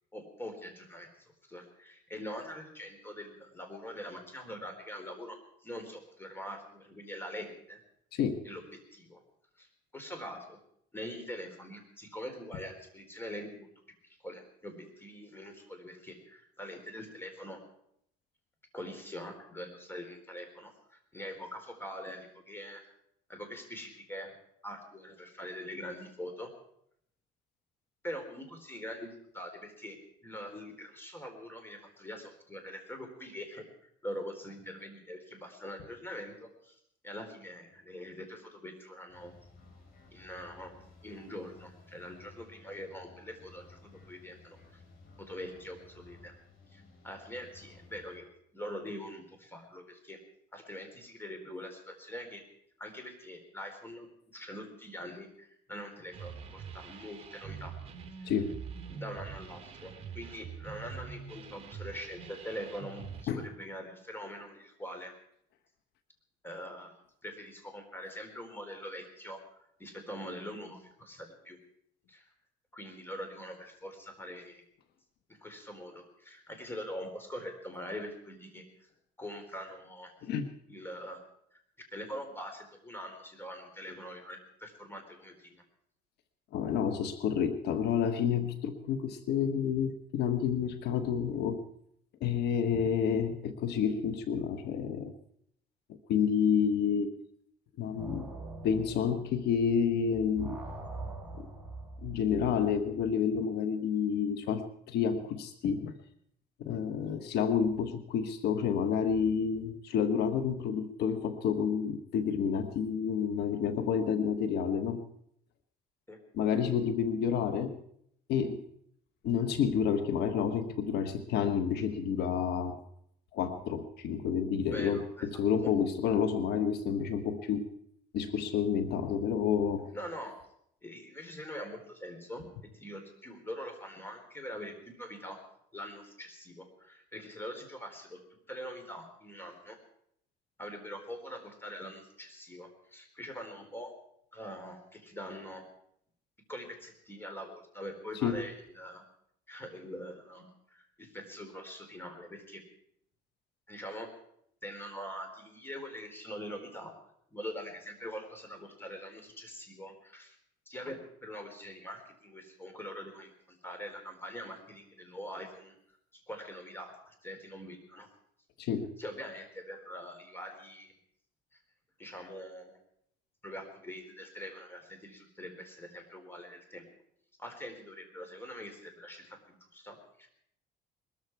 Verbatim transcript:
o pochi aggiornamenti software. E il novanta per cento del lavoro della macchina fotografica è un lavoro non software ma hardware, quindi è la lente Sì, e l'obiettivo. In questo caso, nei telefoni, siccome tu hai a disposizione lenti molto più piccole e obiettivi minuscoli, perché la lente del telefono è piccolissima, che dovrebbe stare in un telefono, quindi hai poca focale, hai poche, hai poche specifiche hardware per fare delle grandi foto, però comunque sì, grandi risultati perché il, il grosso lavoro viene fatto via software ed è proprio qui che loro possono intervenire perché basta un aggiornamento e alla fine le, le tue foto peggiorano in, uh, in un giorno, cioè dal giorno prima che erano belle foto al giorno dopo che diventano foto vecchie o obsolete. Alla fine sì, è vero che loro devono un po' farlo perché altrimenti si creerebbe quella situazione che, anche perché l'iPhone uscendo tutti gli anni non è un telefono che porta molte novità sì. da un anno all'altro, quindi non andando incontro all'obsolescenza del telefono si potrebbe creare il fenomeno per il quale eh, preferisco comprare sempre un modello vecchio rispetto a un modello nuovo che costa di più, quindi loro devono per forza fare in questo modo, anche se lo trovo un po' scorretto magari per quelli che comprano il, il telefono base e dopo un anno si trovano un telefono che non è più performante come prima. Ah, è una cosa scorretta, però alla fine purtroppo in queste dinamiche di mercato è, è così che funziona, cioè, quindi ma penso anche che in generale, proprio a livello magari di su altri acquisti, eh, si lavora un po' su questo, cioè magari sulla durata di un prodotto che è fatto con determinati, una determinata qualità di materiale, no? Magari si potrebbe migliorare e non si migliora perché magari una cosa che ti può durare sette anni invece ti dura quattro cinque per dire. Beh, io penso per un po' questo, però non lo so, magari questo invece è un po' più discorso aumentato, però... No, no, invece secondo me ha molto senso e ti dico di più, loro lo fanno anche per avere più novità l'anno successivo, perché se loro si giocassero tutte le novità in un anno avrebbero poco da portare all'anno successivo, invece fanno un po' uh, che ti danno piccoli pezzettini alla volta per poi sì. fare il, il, il pezzo grosso finale, perché diciamo tendono a dividere quelle che sono le novità in modo da avere sempre qualcosa da portare l'anno successivo, sia per, per una questione di marketing, perché comunque loro devono improntare la campagna marketing del nuovo iPhone su qualche novità, altrimenti non vendono. Sì. Sia ovviamente per uh, i vari, diciamo, proprio upgrade del telefono, che altrimenti risulterebbe essere sempre uguale nel tempo. Altrimenti dovrebbero, secondo me, che sarebbe la scelta più giusta,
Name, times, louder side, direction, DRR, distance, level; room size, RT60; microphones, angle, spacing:
voice 1, 0.1-1.1 1.5-7.8 8.4-8.6 8.9-9.2 9.6-10.6 10.9-13.7 14.2-17.6 18.7-22.8 23.3-24.3 24.6-26.5 28.0-33.6 34.0-36.8 37.0-39.3 40.1-40.7 41.0-44.8 45.2-46.3 46.7-48.3 48.5-50.2 50.5-52.4 52.8-57.7 58.2-58.3 58.9-65.1 66.4-66.9 67.2-69.4 69.8-71.6 72.1-72.3 72.7-74.6 75.4-78.9 79.2-80.1 80.7-81.2 81.9-85.6 116.1-116.2 124.7-125.3 129.9-130.3 130.8-132.5 132.7-135.4 135.7-138.2 138.5-139.8 140.6-143.9 144.3-145.6 146.5-149.0 149.5-152.6 153.7-154.1 154.6-156.9 157.3-160.4 160.7-165.7 166.1-168.1 169.0-170.9 172.0-172.8 173.4-176.9 177.4-180.3, equal, 15° left, 5 dB, 4.0 m, -44 dB
voice 2, 8.1-8.4 58.2-58.5 63.3-63.5 80.2-80.5 86.5-91.6 92.2-95.1 95.9-97.1 97.8-98.3 98.6-100.6 101.4-101.5 102.0-105.9 106.6-115.0 116.3-117.8 118.3-118.6 119.2-122.8 123.3-127.7 128.1-129.9 148.2-148.4 168.6-168.9, left 7 dB, 75° left, 9 dB, 1.2 m, -29 dB
sound 1, 39.1-48.2, left 3 dB, 60° left, 6.2 m, -57 dB
sound 2, 56.1-63.2, right 6 dB, 40° right, 2.8 m, -44 dB
sound 3, 98.0-99.9 100.1-103.1, right 2 dB, 10° right, 4.5 m, -43 dB
21.0 x 14.0 x 4.7 m, 0.71 s
cardioid pair, 110°, 17 cm